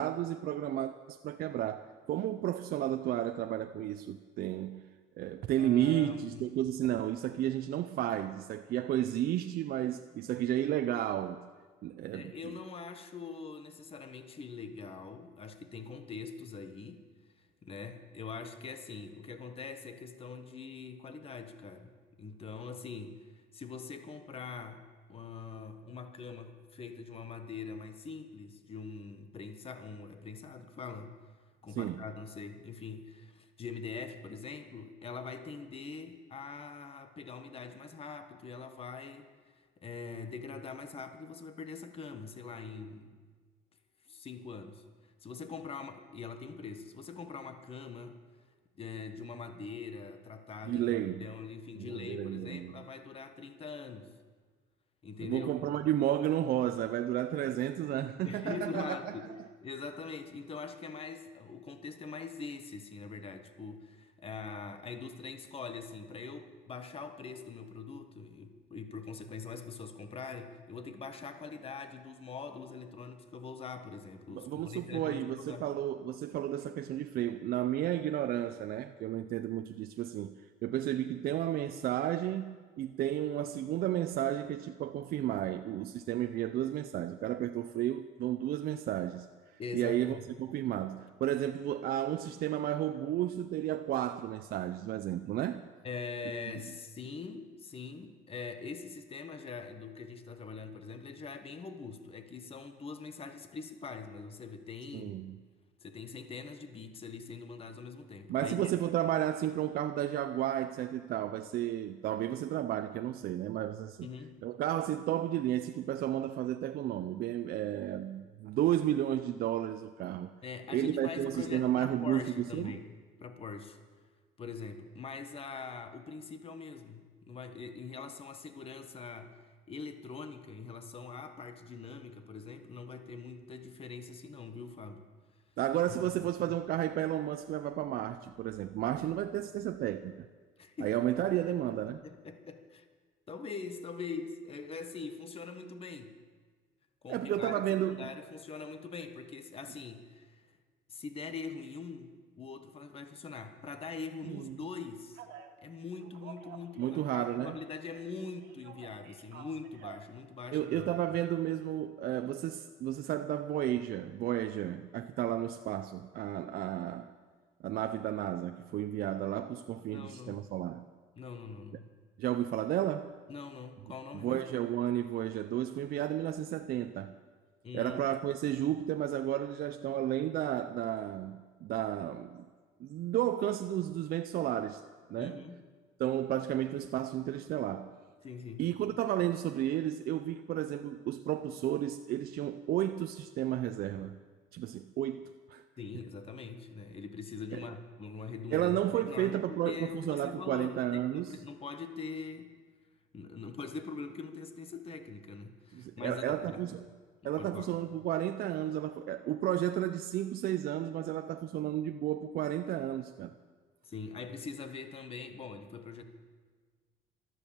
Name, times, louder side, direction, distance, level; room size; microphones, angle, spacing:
voice 1, 0.0-4.8 5.2-11.5 11.8-12.5 31.8-32.0 50.7-51.3 51.8-52.8 55.2-59.1 74.3-80.3 80.6-89.3 89.5-95.6 104.9-105.4 108.3-114.1 114.4-120.3 120.7-122.8 135.6-140.1 140.8-142.0 147.1-148.1 154.2-154.6 156.8-157.6 160.5-167.1 167.6-170.9 172.2-173.1 174.2-177.1 177.7-182.5 182.8-184.8 185.1-185.4 186.0-187.9 188.6-194.2 194.5-195.6 197.5-197.6 198.5-201.4 205.7-206.9 207.2-213.3, right 12 dB, 65° right, 0.6 m, -32 dB
voice 2, 5.6-6.5 12.1-17.1 17.4-21.9 22.2-24.8 25.1-31.2 31.6-43.2 44.0-48.2 48.8-50.9 51.2-54.1 55.0-55.5 58.2-59.3 59.6-75.7 89.6-90.2 95.8-105.2 105.8-108.7 114.0-114.4 120.4-123.8 124.4-135.0 135.9-136.0 140.6-140.9 141.3-141.6 141.9-142.9 143.3-146.2 147.0-150.5 150.9-152.1 152.4-155.2 155.6-160.9 169.9-170.4 171.2-171.9 173.3-174.4 177.6-178.0 185.2-185.6 188.2-188.7 195.8-202.5 203.1-206.6 207.4-207.7 213.8-216.0, left 5 dB, 35° left, 1.3 m, -43 dB
Telephone, 155.1-155.5 156.0-157.6 157.9-160.1 160.6-161.3, right 8 dB, 80° right, 1.6 m, -50 dB
13.5 x 12.5 x 7.3 m
cardioid pair, 110°, 17 cm